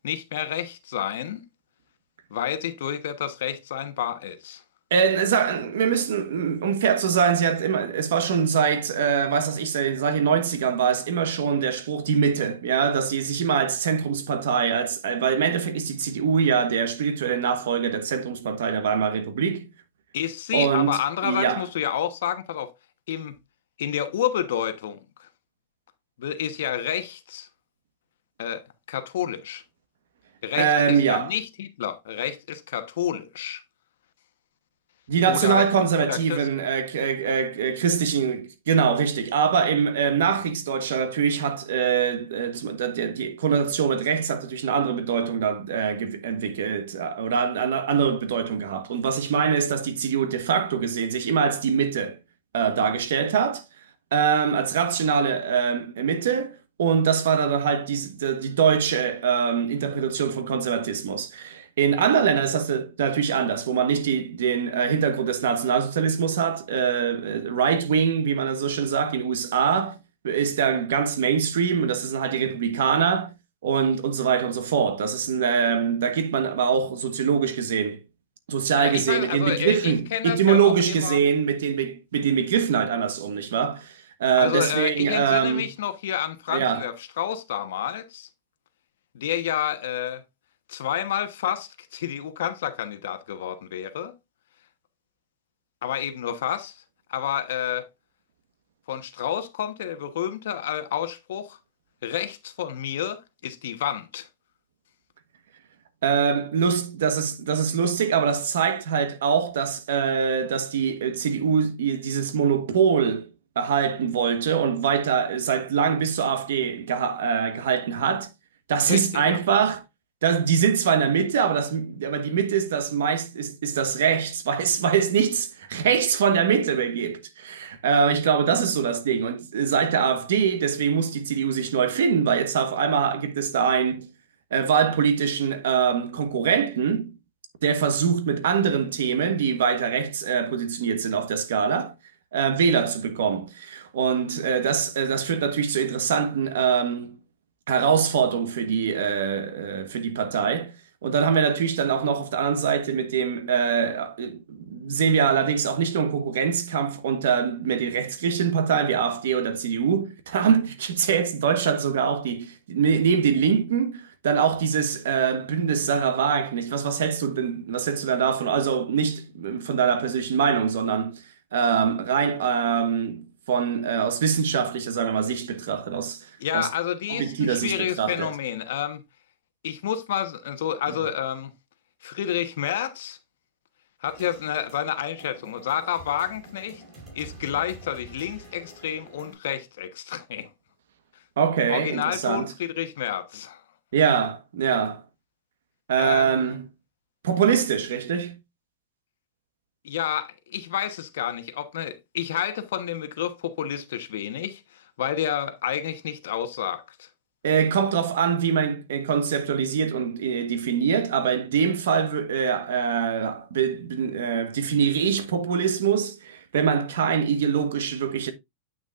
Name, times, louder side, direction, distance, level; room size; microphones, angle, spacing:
voice 1, 0.0-1.4 2.3-4.6 20.1-22.7 23.1-23.4 23.8-25.3 26.2-27.5 28.4-28.6 28.9-29.6 30.4-33.6 35.3-35.6 36.0-36.5 78.7-81.2 84.4-88.3 89.1-90.2 90.7-94.1 95.8-96.8 97.1-97.9 98.9-101.6 102.0-104.3 118.8-119.4 176.4-179.0 179.6-181.5 182.0-183.2 184.0-186.8 187.1-190.5 191.7-193.6 196.0-196.6 199.8-207.1, left 10 dB, 75° left, 1.1 m, -29 dB
voice 2, 4.9-19.6 20.5-21.6 30.6-31.3 35.1-52.2 52.5-53.6 54.1-70.0 70.2-73.3 73.6-78.0 78.5-85.7 86.5-86.9 106.0-113.3 113.5-118.3 118.7-119.8 120.2-134.1 134.5-137.2 137.6-141.9 142.3-147.2 147.7-150.7 151.0-171.2 171.5-176.7 177.1-178.3 191.4-192.5 193.9-195.0 195.9-196.6 197.2-198.4 207.4-218.3, right 7 dB, 90° right, 1.3 m, -23 dB
sound 1, 184.1-189.3, right 2 dB, 30° right, 5.5 m, -46 dB
9.2 x 6.1 x 2.5 m
supercardioid pair, 160°, 0 cm